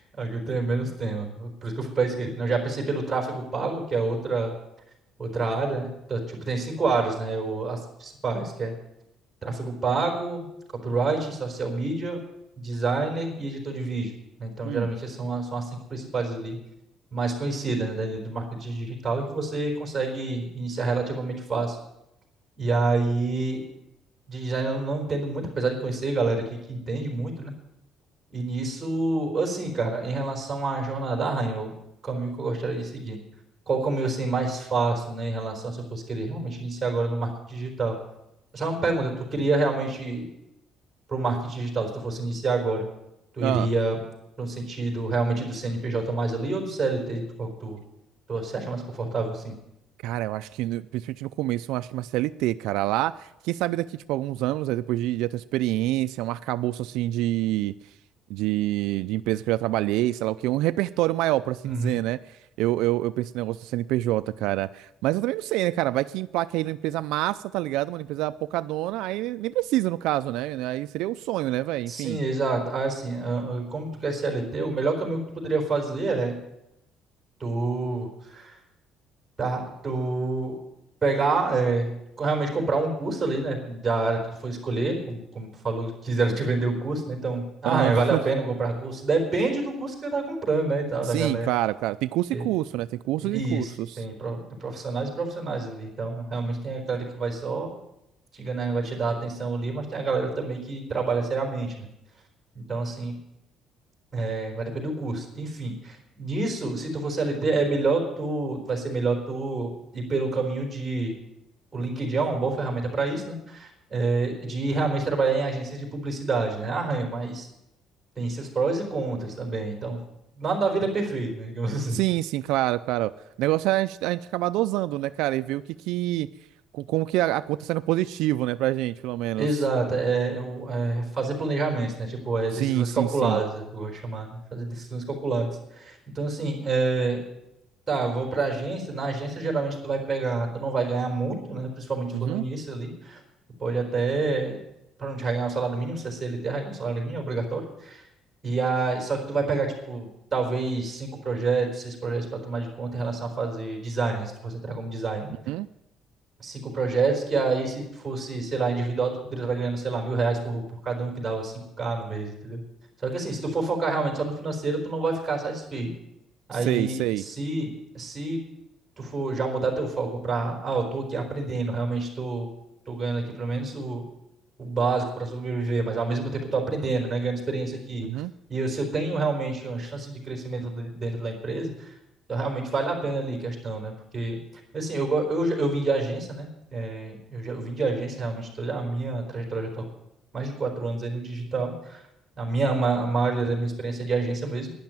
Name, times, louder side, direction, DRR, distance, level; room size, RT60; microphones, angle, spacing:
voice 1, 0.2-4.5 5.2-8.7 9.4-10.5 10.8-12.2 12.6-16.6 17.1-21.8 22.6-23.6 24.3-27.5 28.3-31.7 32.0-33.2 33.7-38.0 38.5-40.3 41.1-42.9 43.3-44.0 44.4-47.8 48.3-49.5 61.6-61.9 71.9-76.4 77.4-78.6 79.4-80.6 81.0-91.5 92.3-92.5 93.2-93.7 94.0-97.7 98.3-101.9 102.5-103.2 104.1-111.2 111.7-117.5 118.2-120.0 120.4-122.0 129.4-135.5 135.8-137.2 137.9-143.2 143.6-144.6 145.0-148.0 148.4-155.3 156.4-162.6 163.0-165.9 166.5-168.4 169.0-172.5 172.9-174.0 174.6-178.0 178.5-181.9 182.3-184.4 184.7-189.8 190.3-192.0 192.4-194.7, right 3 dB, 15° right, 2 dB, 4.2 m, -28 dB
voice 2, 50.0-57.7 58.3-72.2 87.7-88.2 91.1-93.7 121.9-123.1 123.4-126.3 126.7-129.5 132.5-133.4 142.1-142.5 155.5-155.7 166.5-167.2 178.0-178.3, right 15 dB, 90° right, 12 dB, 0.4 m, -26 dB
12.0 x 10.5 x 9.0 m, 0.88 s
cardioid pair, 155°, 0 cm